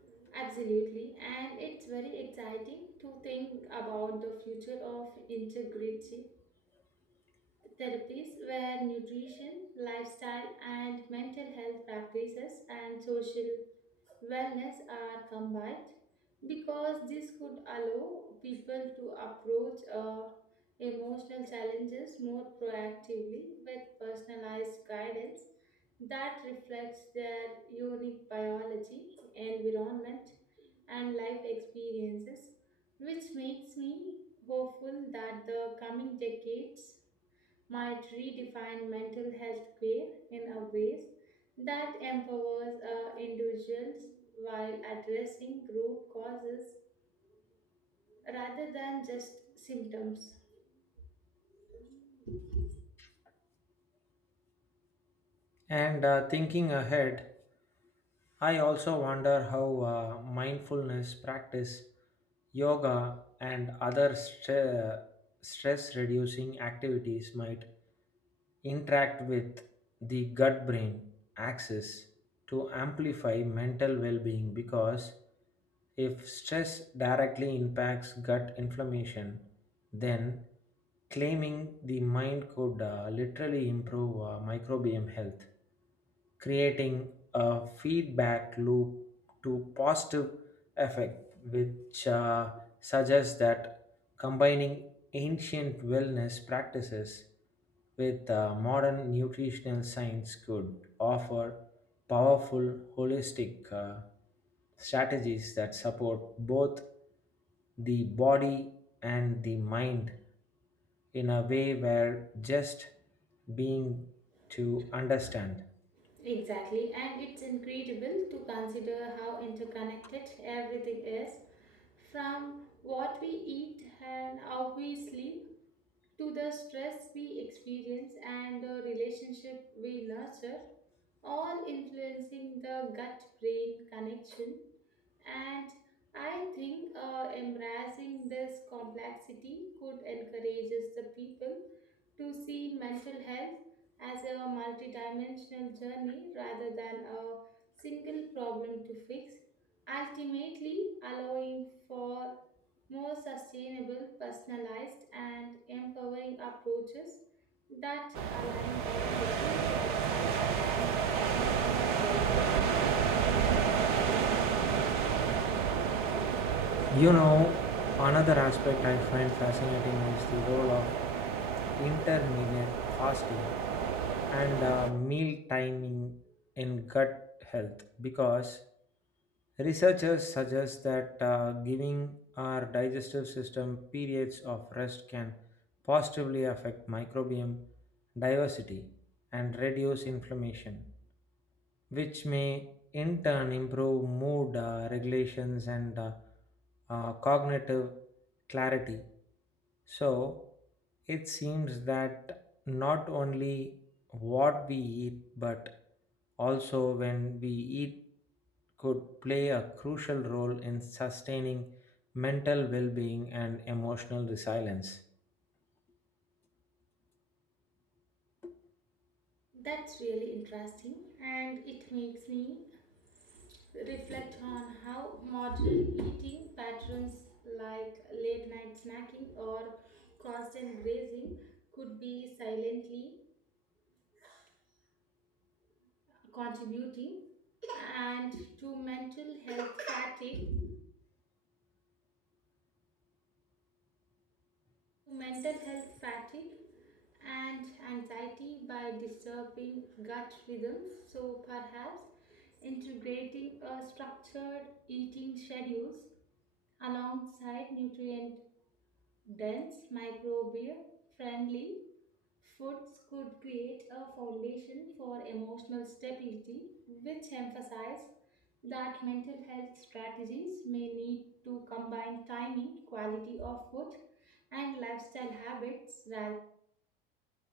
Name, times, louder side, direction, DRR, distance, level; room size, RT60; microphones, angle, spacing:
voice 1, 0.0-6.3 7.8-13.6 14.1-15.8 16.4-20.3 20.8-25.3 26.0-30.3 30.6-32.4 33.0-34.2 34.4-36.9 37.7-41.0 41.6-46.6 48.2-50.4 51.7-52.7 114.3-114.9 115.2-115.3 116.0-125.5 126.2-130.6 131.2-134.6 135.2-135.8 136.1-141.6 142.2-143.6 144.0-147.4 147.8-149.3 149.9-152.4 152.9-157.2 157.7-162.5 219.5-222.8 223.2-233.1 234.2-234.4 236.3-237.2 237.6-240.7 245.1-256.0 256.8-258.3 259.2-260.8 261.2-261.8 262.4-262.8 263.1-268.1 268.6-274.0 274.2-276.3, right 4 dB, 80° right, -4 dB, 3.2 m, -40 dB
voice 2, 55.7-57.2 58.4-61.8 62.5-65.0 65.4-67.6 68.6-69.5 70.0-71.0 71.4-72.0 72.5-75.1 76.0-79.4 79.9-80.4 81.1-85.3 86.4-87.1 87.3-88.9 89.4-90.3 90.8-91.1 91.4-92.5 92.8-93.7 94.2-94.8 95.1-97.2 98.0-100.7 101.0-101.5 102.1-104.0 104.8-106.7 107.8-108.7 109.0-110.1 111.1-112.9 113.5-114.0 114.5-115.6 166.9-167.6 168.0-171.0 171.8-173.5 174.3-176.1 176.6-178.6 179.6-185.3 185.9-187.6 188.2-188.8 189.3-190.8 191.9-192.7 192.9-196.1 196.9-197.9 198.5-199.0 199.9-200.4 201.1-202.4 202.7-203.7 204.1-205.6 206.4-207.9 208.8-211.7 212.1-215.0 218.4-218.5, left 3 dB, 10° left, 5 dB, 0.6 m, -32 dB
sound 1, 158.1-174.9, right 6 dB, 55° right, 1.0 m, -31 dB
11.0 x 4.8 x 4.7 m, 0.67 s
figure-of-eight pair, 80°, 29 cm